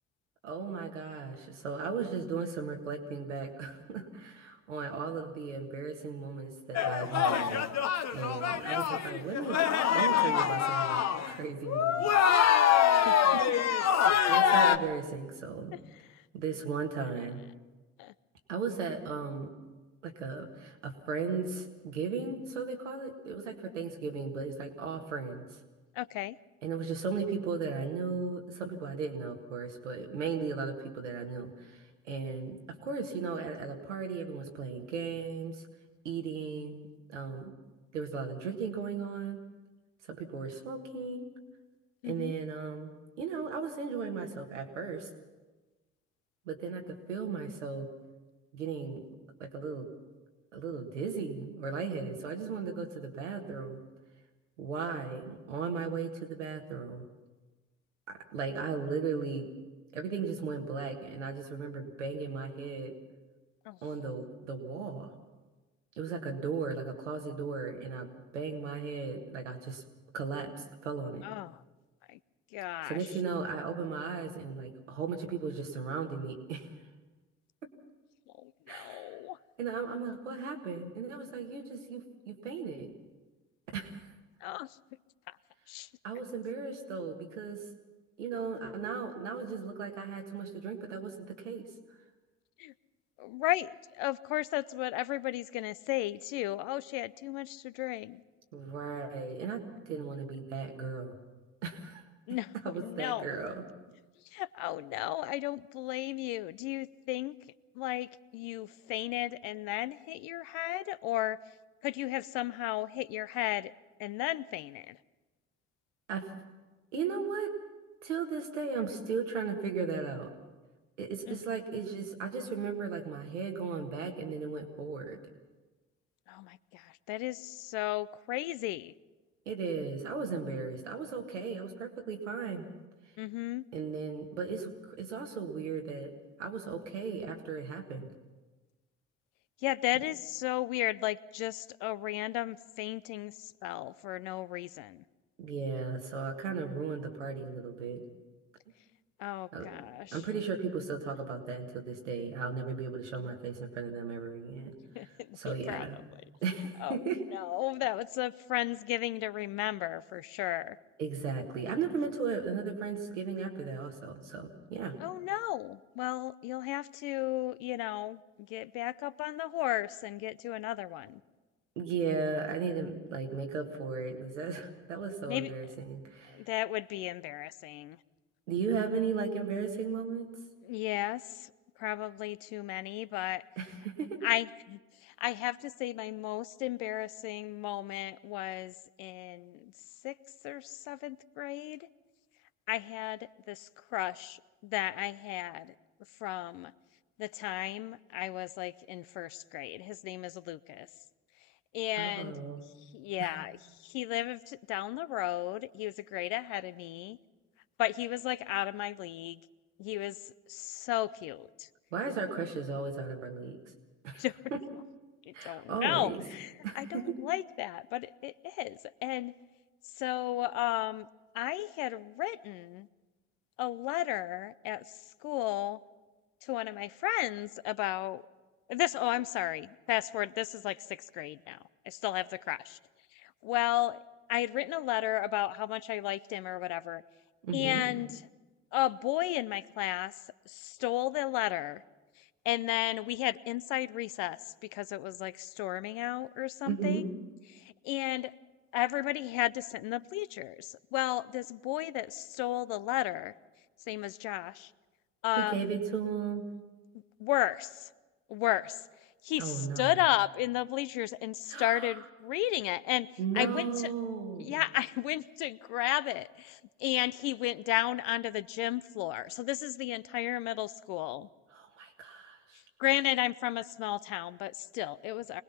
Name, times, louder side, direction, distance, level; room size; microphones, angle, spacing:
voice 1, 0.4-7.7 8.1-9.6 9.9-11.0 11.3-12.1 12.6-13.1 13.5-13.6 13.9-15.8 16.3-17.5 18.5-19.5 20.0-25.6 26.6-35.7 36.0-37.5 37.9-39.4 40.1-41.3 42.0-45.1 46.5-47.9 48.5-49.0 49.4-49.9 50.5-53.8 54.6-57.0 58.1-59.5 59.9-62.9 63.8-65.1 66.0-68.1 68.3-69.8 70.1-70.5 70.8-71.2 72.9-76.7 78.7-79.2 79.6-82.9 83.7-84.1 86.0-87.6 88.2-91.7 98.5-101.2 101.6-102.0 102.6-103.6 116.1-116.3 116.9-117.5 118.0-120.3 121.0-125.2 129.5-132.7 133.7-136.1 136.4-138.1 145.4-148.0 149.5-149.7 150.1-154.7 155.0-156.0 156.4-157.2 161.0-165.0 171.8-176.4 178.5-180.3 183.6-184.2 201.9-202.7 203.2-203.3 211.9-213.6 214.0-214.2 214.5-214.6 215.3-216.2 216.6-217.1 237.4-237.8 246.7-247.1 255.4-256.4 259.4-259.9 261.5-261.9 263.2-264.6 271.5-272.6, right 5 dB, 85° right, 1.7 m, -36 dB
sound 1, 6.7-11.3 11.6-14.8, left 9 dB, 50° left, 1.0 m, -25 dB
voice 2, 26.0-26.4 42.0-42.3 63.7-63.8 71.2-71.6 72.1-72.2 72.5-73.0 78.4-79.4 84.4-84.7 85.7-85.9 92.6-92.7 93.2-98.2 102.3-103.3 104.3-107.3 107.8-111.4 111.8-113.7 114.0-115.0 121.3-121.4 126.3-128.9 133.2-133.6 139.6-145.0 149.2-150.2 154.9-155.9 156.8-157.0 157.3-160.8 165.0-168.2 168.5-171.2 175.3-175.5 176.3-178.0 180.6-181.5 181.8-183.4 184.2-189.7 190.0-190.1 190.4-191.9 192.7-195.7 196.2-196.7 197.2-200.9 201.7-202.4 202.9-203.6 203.8-207.2 207.8-209.4 209.8-210.2 210.5-211.7 214.1-214.4 215.3-219.3 220.0-221.1 221.3-222.9 223.6-224.9 225.2-225.8 226.4-228.2 228.7-231.6 231.9-232.8 233.2-234.0 234.3-237.0 237.5-238.2 238.7-240.1 240.5-241.8 242.5-244.4 244.7-247.1 247.5-248.3 248.7-253.3 253.9-254.7 255.2-255.7 257.2-257.9 258.3-258.8 259.2-263.1 263.3-263.9 264.4-271.3 272.8-275.4, left 17 dB, 65° left, 0.6 m, -34 dB
24.0 x 19.0 x 5.7 m
hypercardioid pair, 50°, 35 cm